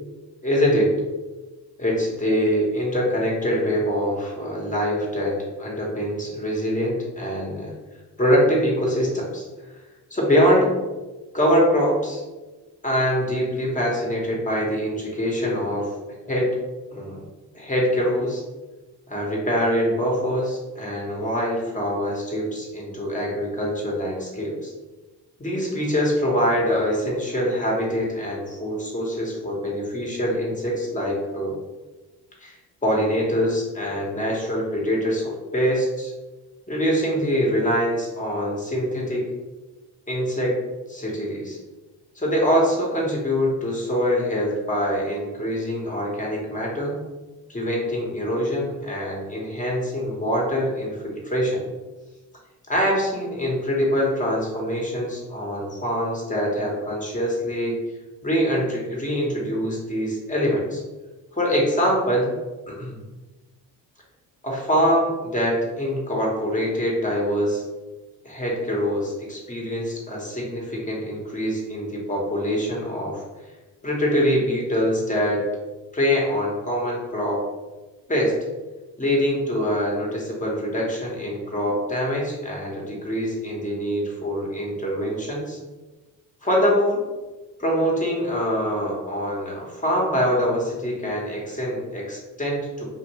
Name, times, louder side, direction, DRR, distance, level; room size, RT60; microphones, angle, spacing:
voice 1, 0.4-0.9 1.8-7.7 8.2-9.5 10.1-10.7 11.3-12.2 12.8-15.9 16.3-16.5 16.9-17.2 17.5-18.4 19.1-24.7 25.4-31.6 32.4-32.6 32.8-36.1 36.7-39.2 40.1-40.5 40.9-41.6 42.1-47.0 47.5-51.6 52.7-57.8 58.2-60.8 61.3-62.3 62.7-63.0 64.4-67.6 68.2-73.2 73.8-75.4 75.9-77.4 78.1-78.4 79.0-85.6 86.4-87.0 87.6-92.9, equal, 15° left, -2 dB, 1.1 m, -24 dB
2.7 x 2.5 x 3.0 m, 1.2 s
hypercardioid pair, 45°, 44 cm